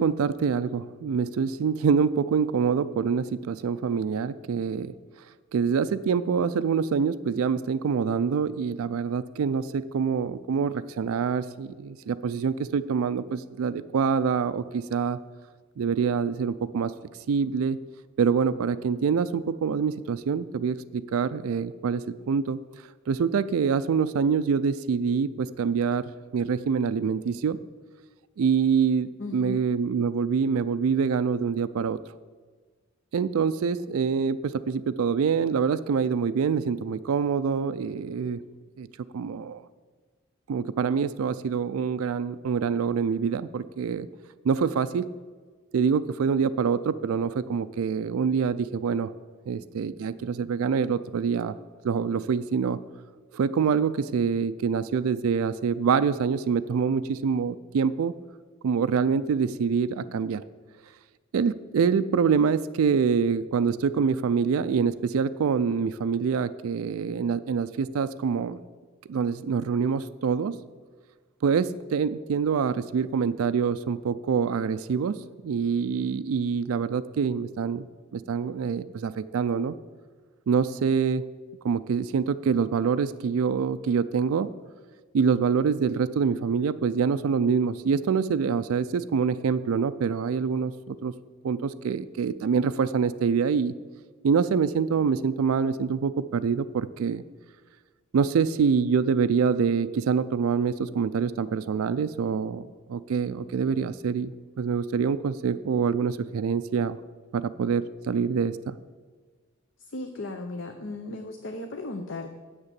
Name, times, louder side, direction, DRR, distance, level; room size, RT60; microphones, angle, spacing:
voice 1, 0.0-4.9 5.5-15.2 15.8-16.9 17.3-17.8 18.2-22.6 23.1-26.0 26.3-27.6 28.4-32.0 33.1-38.4 38.8-38.9 39.1-39.6 40.5-44.1 44.4-45.1 45.7-49.1 49.5-51.5 51.8-52.8 53.3-58.1 58.6-60.4 61.3-68.6 69.1-70.6 71.4-77.9 78.1-79.7 80.5-81.2 81.6-84.5 85.1-91.1 91.4-93.7 94.2-97.2 98.1-107.0 107.3-108.8, right 6 dB, 85° right, 13 dB, 0.4 m, -25 dB
voice 2, 29.2-29.6 109.8-112.3, left 2 dB, 60° left, 5 dB, 0.7 m, -36 dB
8.0 x 6.6 x 7.4 m, 1.5 s
head